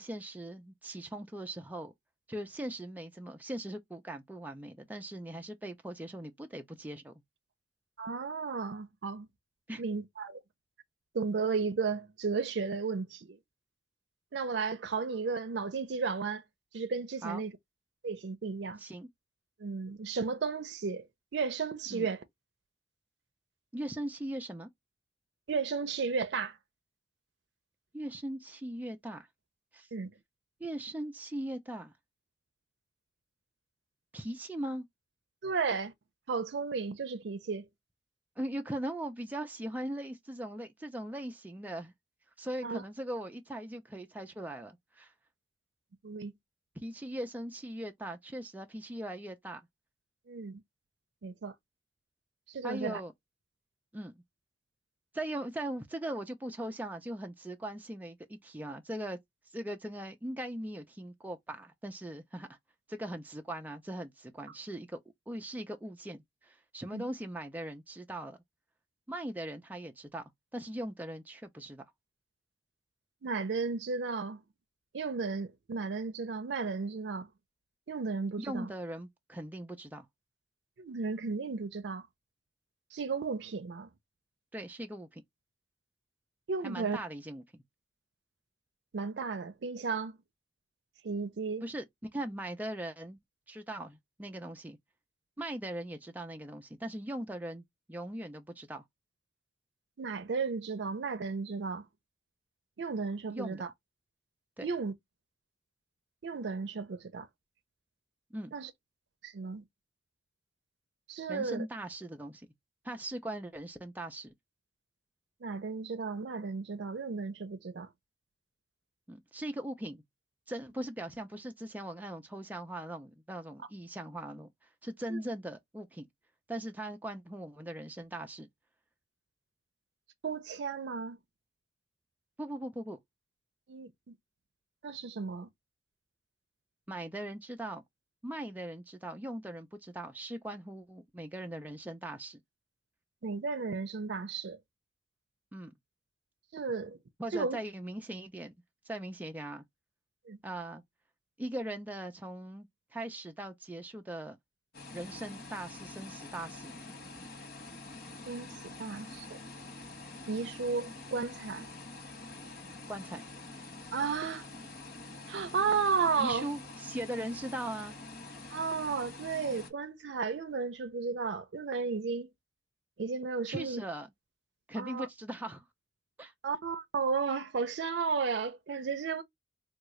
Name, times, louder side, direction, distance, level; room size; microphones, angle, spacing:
voice 1, 0.0-1.9 2.3-7.1 9.7-9.8 17.2-17.4 18.8-19.1 21.9-22.1 23.7-24.7 27.9-29.3 29.7-29.9 30.6-31.9 34.1-34.9 38.4-41.9 42.4-45.1 46.8-49.6 52.6-53.1 53.9-54.2 55.1-59.2 59.5-62.5 62.9-65.0 65.3-68.4 69.1-70.2 70.5-71.8 78.4-80.1 84.5-85.2 86.6-87.6 91.6-91.8 92.1-93.2 93.5-94.8 95.4-98.8 103.3-103.6 104.6-104.7 108.3-108.5 111.3-112.5 112.8-114.3 119.1-120.0 120.5-124.5 124.8-126.1 126.5-128.5 132.4-133.0 136.9-137.8 138.2-142.4 145.5-145.7 147.2-148.5 148.9-149.6 150.4-150.8 151.4-154.4 154.9-156.8 162.9-163.3 166.2-168.0 173.5-174.1 174.7-175.6 176.2-176.3, right 1 dB, 10° right, 0.4 m, -40 dB
voice 2, 8.0-9.3 9.8-10.4 11.1-13.4 14.3-16.4 16.7-17.5 18.0-18.8 19.6-21.1 21.3-22.2 25.5-26.6 29.9-30.1 35.4-35.9 36.3-37.7 42.6-42.8 46.0-46.3 50.3-50.6 51.2-51.5 52.5-53.0 66.9-67.1 73.2-74.4 74.9-77.3 77.9-78.7 80.8-82.1 82.9-83.9 86.5-87.0 88.9-90.2 91.0-91.6 100.0-101.9 102.8-103.7 104.6-104.9 106.2-107.3 108.5-108.7 109.2-109.6 111.1-111.6 115.4-117.9 125.1-125.2 130.2-131.2 133.7-134.2 134.8-135.5 143.2-144.6 146.5-147.0 147.3-147.6 150.3-150.4 158.3-159.4 160.3-161.7 163.9-164.5 165.3-166.5 168.5-172.3 173.0-173.8 174.8-175.1 176.4-179.2, right 5 dB, 80° right, 0.5 m, -34 dB
sound 1, 154.7-169.7, left 2 dB, 60° left, 1.0 m, -46 dB
3.6 x 2.3 x 3.0 m
head